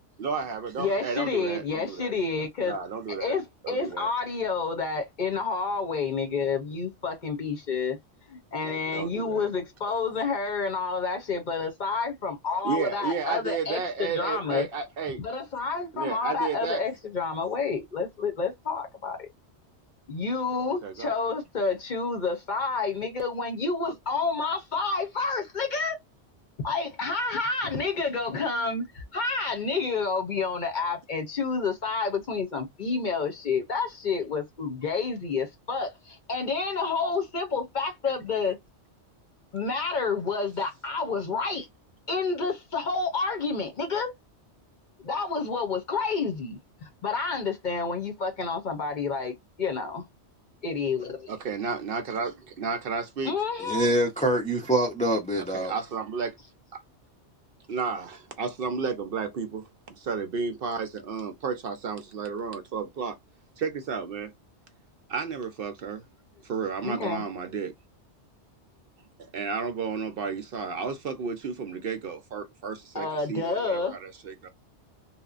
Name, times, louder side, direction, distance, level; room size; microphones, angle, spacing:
voice 1, 0.2-2.1 2.6-3.4 3.6-4.1 8.9-9.5 12.6-15.2 15.9-16.8 20.8-21.1 51.3-53.3 55.4-56.3 56.7-56.8 57.7-63.2 63.6-64.3 65.1-66.0 66.4-67.7 69.2-74.5, right 5 dB, 65° right, 0.7 m, -32 dB
voice 2, 0.8-2.7 3.2-8.0 8.3-14.7 15.2-19.3 20.1-26.0 26.6-38.6 39.5-41.7 42.1-44.1 45.0-50.0 50.6-51.3 53.2-53.9 66.8-67.3 72.9-74.0, left 4 dB, 50° left, 0.7 m, -29 dB
voice 3, 53.6-55.7, right 1 dB, 10° left, 0.4 m, -25 dB
2.9 x 2.1 x 2.4 m
omnidirectional pair, 1.2 m